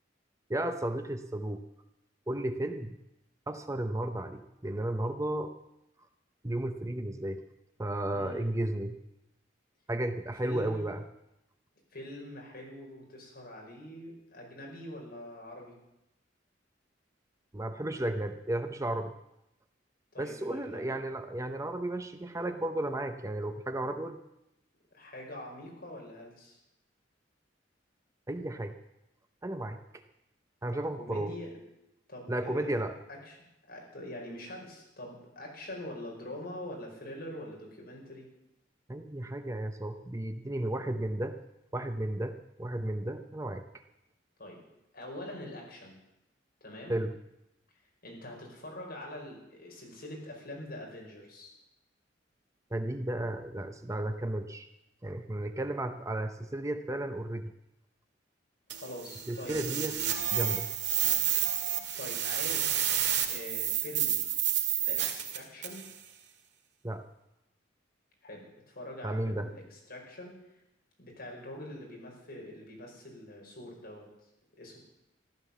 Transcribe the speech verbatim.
يا صديقي الصدوق، قول لي فيلم اسهر النهارده عليه، لان انا النهارده اليوم الفري بالنسبه لي، امم فانجزني حاجه تبقى حلوه قوي فيلم بقى. فيلم حلو تسهر عليه، أجنبي ولا عربي؟ ما بحبش الاجنبي، يعني ما بحبش العربي. بس طيب قول لي- أجنبي. يعني لا يعني العربي ماشي في حالك برضه، انا معاك يعني لو في حاجه عربي قول لي. حاجة عميقة ولا هلس؟ اي حاجه، انا معاك، انا مش هاخد قرار. كوميديا؟ لا طب كوميديا آه، لا. أكشن؟ آه، ط- يعني مش هلس، طب أكشن ولا دراما ولا ثريلر ولا دوكيومنتري؟ اي حاجه يا صاحبي بيديني من واحد من ده واحد من ده واحد من ده، انا معاك. طيب، أولا الأكشن. تمام. حلو. أنت هتتفرج على ال- سلسلة أفلام ذا افنجرز. فدي بقى لا، بس بعد ما نكملش، يعني احنا بنتكلم على على السلسله ديت فعلا اوريدي. خلاص طيب. السلسله ديت جامده. طيب عارف آه، فيلم ذا اكستراكشن؟ لا. حلو، اتفرج بتاع على مين فيلم ده؟ اكستراكشن بتاع الراجل اللي بيمثل اللي بيمثل ثور دوت اسمه.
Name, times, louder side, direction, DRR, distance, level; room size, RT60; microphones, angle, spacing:
voice 1, 0.5-1.6 2.3-3.0 3.5-5.5 6.4-7.4 7.8-8.9 9.9-11.0 17.5-19.1 20.2-24.2 28.3-28.7 29.4-29.8 30.6-31.3 32.3-32.9 38.9-41.4 41.7-43.6 46.9-47.1 52.7-54.7 55.0-57.5 59.3-60.0 60.3-60.7 66.8-67.0 69.0-69.5, right 1 dB, 15° right, 8 dB, 0.7 m, -33 dB
voice 2, 8.1-8.7 10.4-10.9 11.9-15.7 20.1-20.9 24.9-26.6 30.7-31.5 32.1-32.8 33.1-33.4 33.7-38.3 44.4-44.6 44.9-46.0 46.6-47.0 48.0-51.5 58.7-59.6 61.0-61.2 62.0-62.8 63.3-64.3 64.8-65.8 68.2-70.4 71.0-74.1 74.6-74.8, left 1 dB, 55° left, -1 dB, 5.3 m, -44 dB
sound 1, 58.7-65.9, right 10 dB, 65° right, 2.1 m, -30 dB
14.5 x 12.5 x 7.3 m, 0.87 s
head